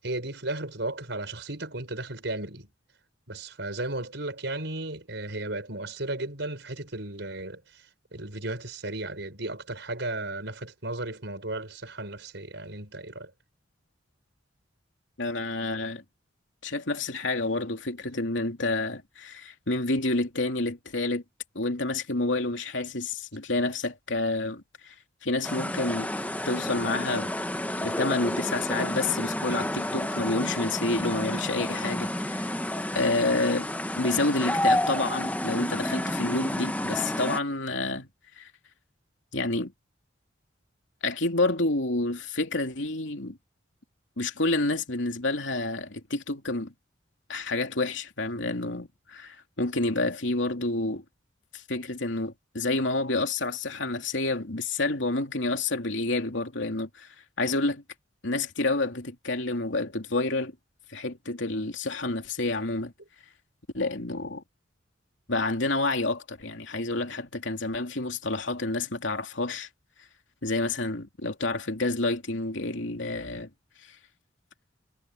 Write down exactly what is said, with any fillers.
هي دي في الاخر بتتوقف على شخصيتك وانت داخل تعمل ايه. بس فزي ما قلت لك يعني آه، هي بقت مؤثرة جدا في حتة ال- الفيديوهات السريعة دي دي اكتر حاجة لفتت نظري في موضوع الصحة النفسية. يعني انت ايه رأيك؟ انا شايف نفس الحاجة برضه، فكرة ان انت من فيديو للتاني للتالت وانت ماسك الموبايل ومش حاسس، بتلاقي نفسك آه، في ناس ممكن توصل معاها لتمن وتسع ساعات بس بيسكرول على التيك توك، ما بيقومش من سريره وما بيعملش اي حاجة. آه، بيزود الاكتئاب طبعا لو انت دخلت في اللوب دي. بس طبعا آه، يعني اكيد برضو الفكرة دي مش كل الناس بالنسبة لها التيك توك كم- حاجات وحشة، فاهم؟ لانه ممكن يبقى فيه برضو فكرة انه زي ما هو بيأثر على الصحة النفسية بالسلب، هو ممكن يأثر بالإيجابي برضو. لأنه عايز أقول لك ناس كتير أوي بقت بتتكلم وبقت بتفايرل في حتة الصحة النفسية عموما، لأنه بقى عندنا وعي أكتر. يعني عايز أقول لك حتى كان زمان في مصطلحات الناس ما تعرفهاش، زي مثلا لو تعرف الجاز لايتنج،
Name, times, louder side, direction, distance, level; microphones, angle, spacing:
voice 1, 0.0-2.7 3.3-7.6 8.1-13.3, right 2 dB, 65° right, 6.9 m, -35 dB
voice 2, 15.2-16.0 16.6-21.2 21.5-24.9 25.2-26.1 26.4-27.3 27.8-32.6 32.9-33.7 34.0-38.1 38.4-38.5 39.3-39.7 41.0-43.4 44.2-46.7 47.3-51.0 51.5-57.1 57.4-57.8 58.2-60.5 60.9-62.9 63.7-64.4 65.3-69.7 70.4-73.5, left 2 dB, 75° left, 3.0 m, -29 dB
sound 1, 25.4-37.4, left 1 dB, 10° left, 1.3 m, -30 dB
head